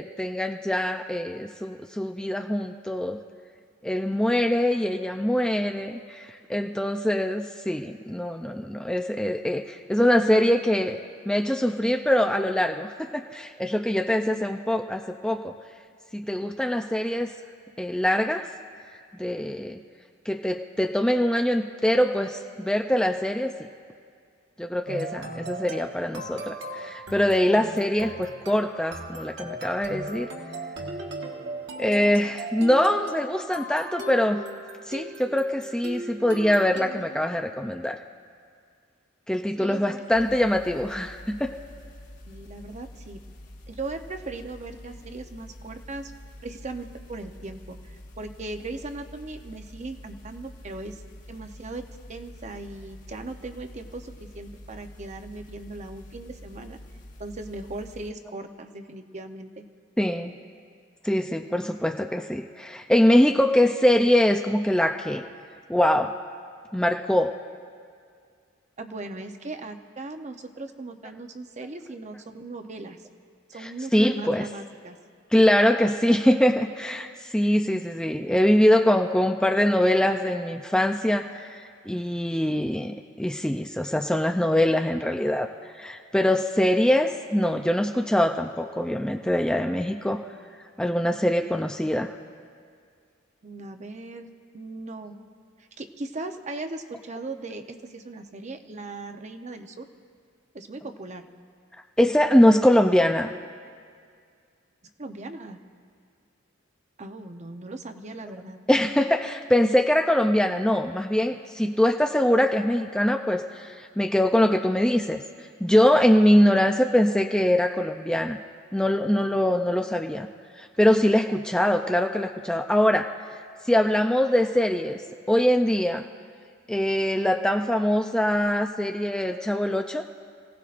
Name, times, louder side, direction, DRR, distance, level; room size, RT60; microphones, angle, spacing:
voice 1, 0.0-3.2 3.8-11.0 11.3-15.5 16.1-17.3 17.8-18.5 19.1-19.8 20.3-23.7 24.6-30.3 31.8-34.4 34.9-38.0 39.3-41.5 60.0-60.3 61.0-65.2 65.7-66.1 66.7-67.3 73.6-74.5 75.3-85.5 85.8-90.2 90.8-92.1 102.0-103.3 108.7-115.2 115.6-118.4 118.7-120.3 120.6-123.1 123.7-125.0 125.3-126.0 126.7-130.0, left 1 dB, 5° left, 3 dB, 0.4 m, -23 dB
sound 1, 24.9-37.0, right 2 dB, 65° right, 1.4 m, -38 dB
sound 2, 40.1-58.1, left 1 dB, 40° left, 1.4 m, -46 dB
voice 2, 42.2-43.2 43.7-46.1 46.4-51.0 51.3-56.8 57.2-59.6 68.8-73.0 73.5-75.0 93.4-94.3 94.5-95.2 95.6-99.9 100.5-101.3 105.0-105.6 107.0-108.6, right 2 dB, 35° right, 6 dB, 0.8 m, -38 dB
28.5 x 17.0 x 2.5 m, 2.2 s
head